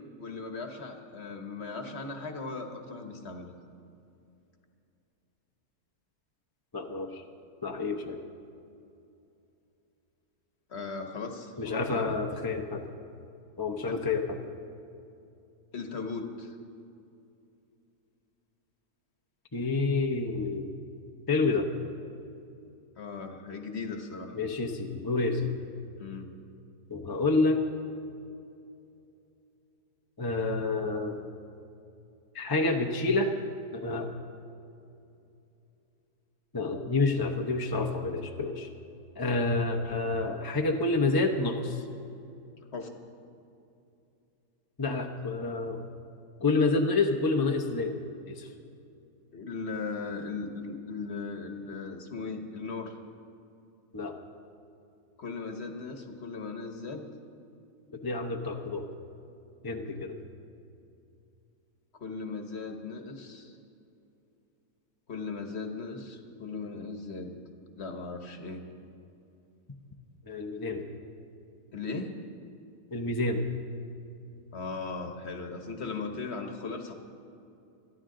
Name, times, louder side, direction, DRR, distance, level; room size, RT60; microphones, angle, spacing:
voice 1, 0.2-3.5 10.7-12.2 13.9-14.1 15.7-16.6 23.0-24.4 26.0-26.3 42.6-42.9 49.3-52.9 55.2-57.1 61.9-63.6 65.1-67.4 67.8-68.6 71.7-72.1 74.5-76.9, left 4 dB, 45° left, 5 dB, 1.3 m, -38 dB
voice 2, 6.7-7.2 7.6-8.2 11.6-12.8 13.6-14.4 19.5-20.7 21.3-21.7 24.3-25.5 26.9-27.6 30.2-31.2 32.3-33.3 33.7-34.1 36.5-38.7 39.2-41.8 44.8-45.9 46.4-47.9 48.3-48.5 53.9-54.2 57.9-58.9 59.6-60.2 70.3-70.9 72.9-73.5, left 3 dB, 20° left, 3 dB, 0.6 m, -28 dB
22.0 x 13.5 x 3.8 m, 2.7 s
omnidirectional pair, 1.7 m